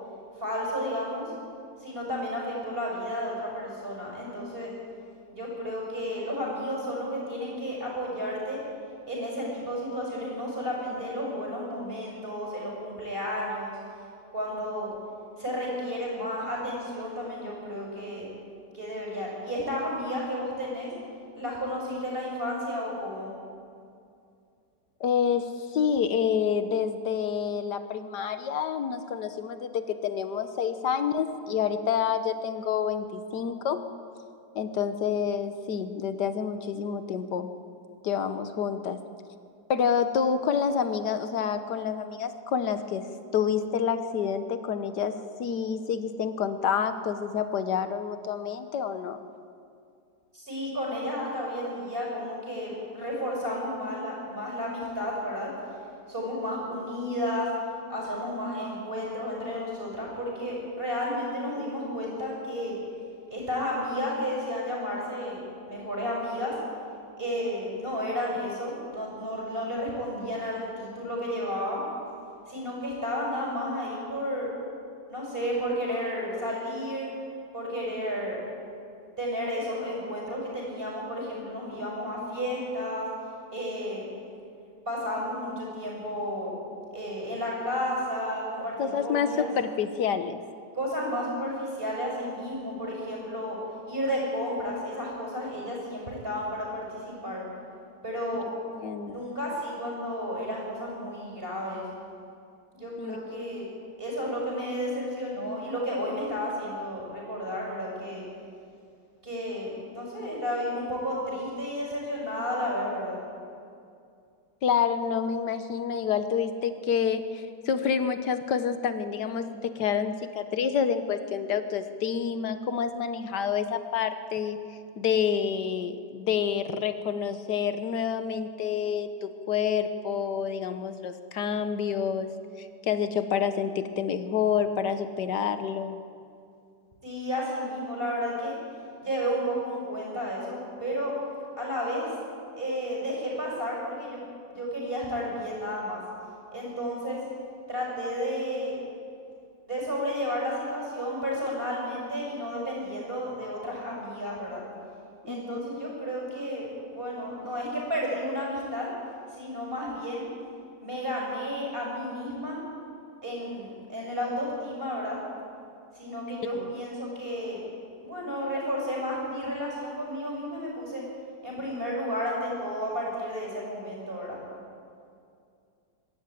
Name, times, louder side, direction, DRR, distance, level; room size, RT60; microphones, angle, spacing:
voice 1, 0.4-1.3 1.8-4.7 5.3-8.6 9.1-13.8 14.3-14.9 15.4-18.3 18.7-20.9 21.3-23.3 50.3-55.5 56.1-57.5 57.9-62.7 63.3-66.5 67.2-71.8 72.5-74.5 75.1-77.1 77.5-78.4 79.2-83.1 83.5-84.1 84.8-86.5 86.9-89.5 90.7-93.6 93.9-97.4 98.0-98.5 99.1-101.8 102.7-103.6 104.0-108.2 109.2-113.1 137.0-138.5 139.0-141.1 141.6-142.1 142.6-144.2 144.5-146.0 146.5-147.2 147.7-148.8 149.7-154.6 155.2-158.9 159.3-160.2 160.8-162.6 163.2-165.2 165.9-167.6 168.0-171.0 171.4-174.4, equal, 30° right, -3 dB, 6.9 m, -32 dB
voice 2, 25.0-33.8 34.5-37.5 38.0-39.0 39.7-43.0 43.3-49.2 88.8-90.4 98.7-99.2 103.0-103.2 114.6-132.3 132.6-136.0 155.2-155.6 166.4-166.7, left 7 dB, 65° left, 10 dB, 1.6 m, -28 dB
23.0 x 13.0 x 9.2 m, 2.4 s
omnidirectional pair, 2.0 m